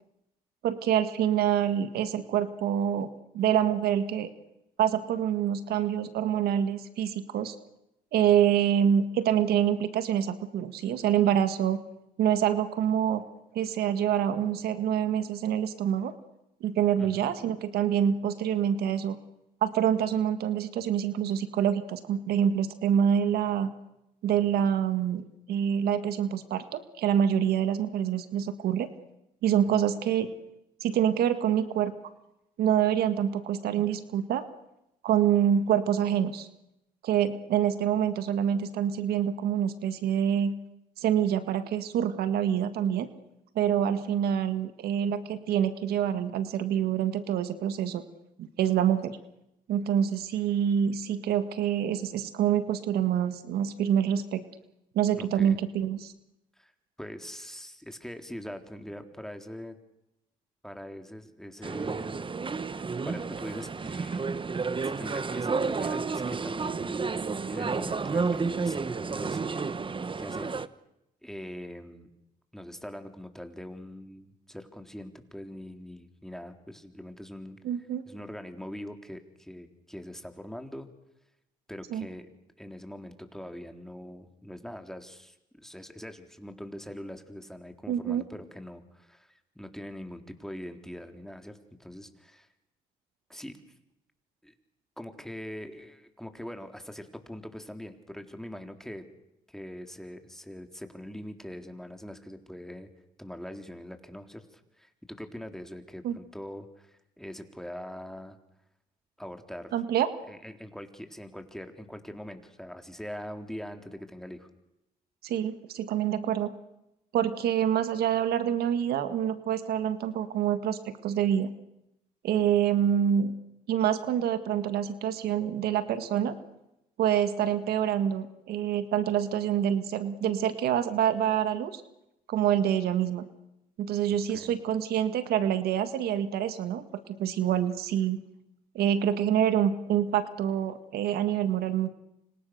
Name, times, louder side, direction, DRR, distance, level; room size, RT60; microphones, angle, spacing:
voice 1, 0.6-3.1 3.3-4.3 4.8-7.5 8.1-11.8 12.2-13.2 13.5-16.1 16.6-19.2 19.6-23.7 24.2-28.9 29.4-30.3 30.8-31.9 32.6-34.4 35.0-36.5 37.0-40.5 41.0-43.1 43.5-48.0 48.4-49.2 49.7-54.4 54.9-56.1 77.6-78.0 81.9-82.1 87.9-88.2 106.0-106.2 109.7-110.1 115.2-116.5 117.1-121.5 122.2-123.3 123.7-126.3 127.0-131.8 132.3-133.2 133.8-136.8 137.2-138.2 138.7-141.9, right 9 dB, 80° right, 11 dB, 1.8 m, -26 dB
voice 2, 55.1-55.6 56.6-56.7 57.0-59.8 60.6-62.2 63.0-64.3 64.8-67.0 67.5-69.7 70.2-70.5 71.2-72.1 72.5-77.6 78.1-80.9 81.7-82.3 82.6-92.5 93.3-93.6 94.4-94.5 95.0-99.0 99.5-102.9 103.2-108.4 109.2-109.7 110.3-114.5 134.3-134.5, equal, 5° left, 6 dB, 3.9 m, -42 dB
sound 1, 61.6-70.7, right 4 dB, 30° right, 1.2 m, -31 dB
29.5 x 26.5 x 6.7 m, 0.88 s
supercardioid pair, 65°, 16 cm